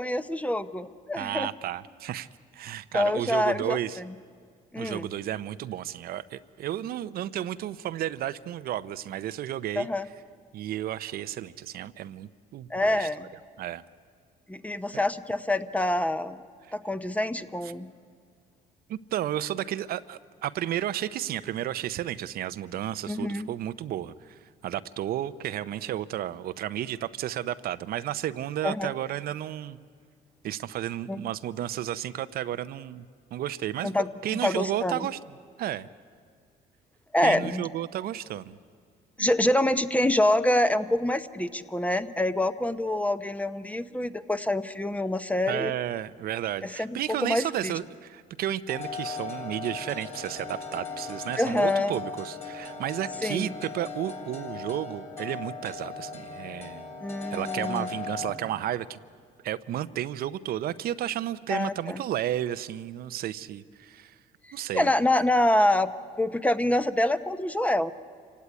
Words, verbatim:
conheço o jogo. Ah, tá. Cara, Então o já, jogo eu já dois, sei. o jogo Hum, dois é muito bom, assim. Eu, eu não, eu não tenho muito familiaridade com os jogos, assim, mas esse eu joguei aham. e eu achei excelente, assim. É, é muito boa a história. É. É. E, e você acha que a série tá, tá condizente com. Então, eu sou daquele. A, a a primeira eu achei que sim, a primeira eu achei excelente, assim, as mudanças, tudo ficou Uhum. muito boa. Adaptou, que realmente é outra, outra mídia e tal, precisa ser adaptada. Mas na segunda, até Aham. agora, ainda não. Eles estão fazendo Não, umas mudanças assim que eu até agora não, não gostei. Mas não tá, pô, quem não não tá jogou tá gostando. gostando. É, quem não É, jogou tá gostando. ge- geralmente quem joga é um pouco mais crítico, né? É igual quando alguém lê um livro e depois sai um filme ou uma série, É, é verdade. sempre um Bem que eu pouco nem mais sou desse, eu- crítico. porque eu entendo que são mídias diferentes, precisa ser adaptado, precisa, né? São outros Aham, públicos. Mas aqui, sim. porque o, o jogo, ele é muito pesado, assim. É- ela quer uma Hum, vingança, ela quer uma raiva que é, mantém o jogo todo. Aqui eu tô achando o tema ah, tá tá. muito leve, assim, não sei se. Não É, na, sei. na, na- por- porque a vingança dela é contra o Joel.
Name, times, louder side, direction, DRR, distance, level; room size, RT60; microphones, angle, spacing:
voice 1, 0.0-1.5 2.9-4.0 4.7-5.1 9.8-10.0 12.7-13.3 14.5-16.4 16.7-17.9 23.1-23.5 28.6-28.9 31.1-31.2 33.8-34.1 34.4-35.1 37.1-37.6 39.2-45.7 46.6-47.7 51.4-51.9 53.2-53.5 57.0-57.9 61.5-62.0 64.7-65.9 66.2-67.9, left 1 dB, 10° left, 12 dB, 0.8 m, -26 dB
voice 2, 1.2-2.3 2.5-4.0 4.8-9.9 10.5-13.1 13.6-13.8 17.6-17.7 18.9-29.8 30.4-33.1 33.3-35.2 35.6-35.9 37.2-38.6 45.5-56.8 57.3-59.0 59.4-64.1 64.5-64.9, right 12 dB, 65° right, 13 dB, 0.7 m, -32 dB
sound 1, 48.7-58.3, left 4 dB, 35° left, 4.2 m, -38 dB
27.5 x 16.5 x 9.7 m, 2.1 s
cardioid pair, 110°, 17 cm